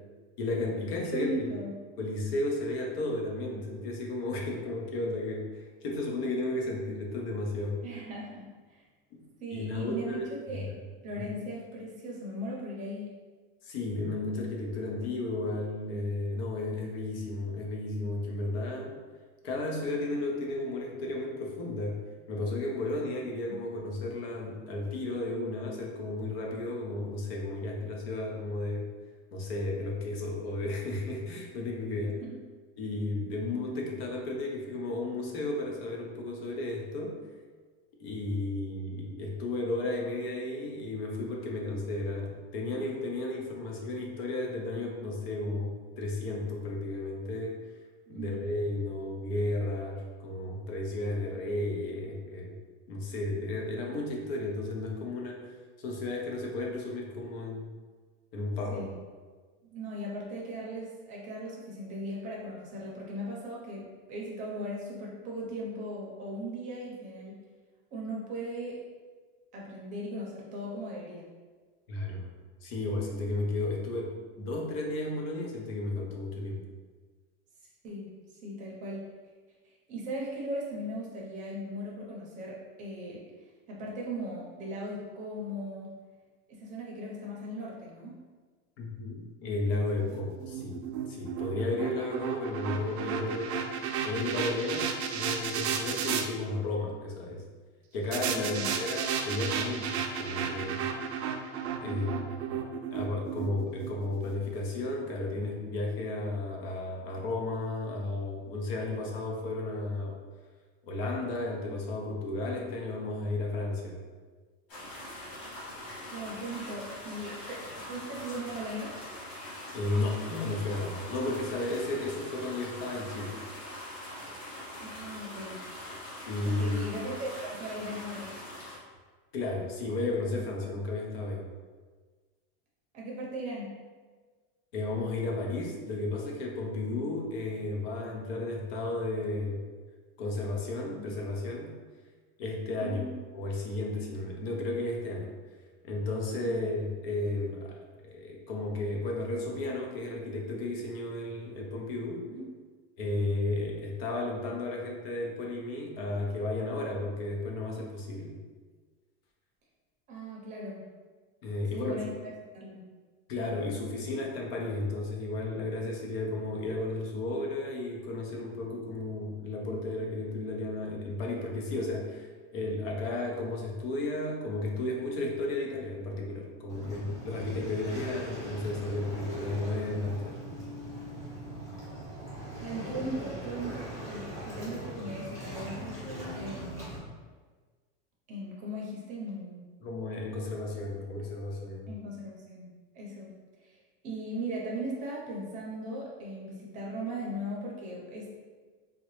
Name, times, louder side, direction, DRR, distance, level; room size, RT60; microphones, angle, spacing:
voice 1, 0.4-1.5 2.0-7.8 9.1-9.2 9.5-10.3 11.2-11.3 13.6-19.0 19.4-22.0 22.3-28.9 29.3-32.2 32.8-37.2 38.0-47.6 48.1-52.5 52.9-55.5 55.8-57.6 58.3-58.9 71.9-72.3 72.6-76.6 88.8-90.8 91.1-93.7 94.0-97.4 97.9-100.8 101.8-102.1 102.5-102.6 102.9-110.2 110.8-114.0 119.7-123.4 126.3-126.8 129.3-131.5 134.7-139.6 140.2-141.7 142.4-143.0 143.3-145.3 145.8-152.3 153.0-158.4 161.4-162.1 163.3-180.4 189.8-191.9, left 2 dB, 70° left, 0 dB, 0.8 m, -33 dB
voice 2, 1.1-1.7 7.8-8.8 9.4-10.7 11.0-13.1 23.4-23.6 32.0-32.4 48.1-48.4 58.7-59.0 59.6-67.4 67.9-68.8 69.5-71.3 77.8-78.1 78.4-79.0 79.6-83.2 83.7-85.9 86.5-88.2 98.3-98.7 101.8-102.3 116.1-118.9 124.8-125.6 126.4-128.3 132.9-133.7 140.8-141.1 142.8-143.2 146.4-146.6 152.3-152.5 160.1-160.8 161.7-162.8 182.6-186.9 188.3-189.6 191.9-192.7 192.9-193.3 193.6-193.8 194.0-198.3, right 1 dB, 25° right, -3 dB, 0.6 m, -38 dB
sound 1, 90.1-96.3 98.1-104.3, right 7 dB, 85° right, 0.5 m, -33 dB
sound 2, 114.7-128.8, left 1 dB, 50° left, 1.3 m, -43 dB
Waves surf, 176.7-187.0, equal, 10° left, 0.8 m, -41 dB
3.7 x 2.2 x 3.1 m, 1.4 s
supercardioid pair, 165°, 31 cm